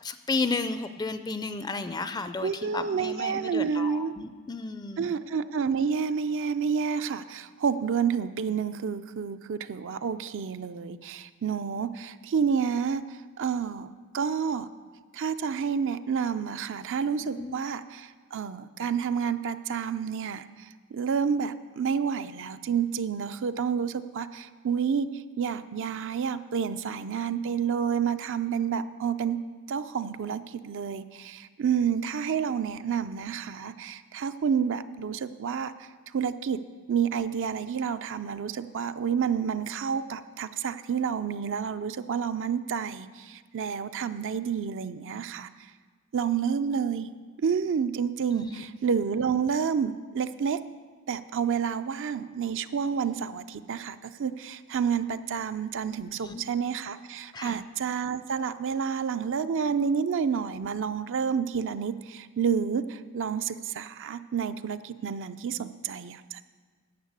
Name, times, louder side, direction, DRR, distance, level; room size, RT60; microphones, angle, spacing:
voice 1, 0.0-5.1 17.4-17.5 48.3-48.6 56.1-56.4 57.3-57.6, left 3 dB, 20° left, 10 dB, 0.4 m, -33 dB
voice 2, 2.4-4.1 5.0-14.7 15.1-29.4 29.7-35.9 36.1-36.6 36.9-45.5 46.1-47.1 47.4-50.6 51.1-66.4, right 6 dB, 60° right, 11 dB, 0.4 m, -29 dB
10.5 x 6.6 x 8.1 m, 1.5 s
head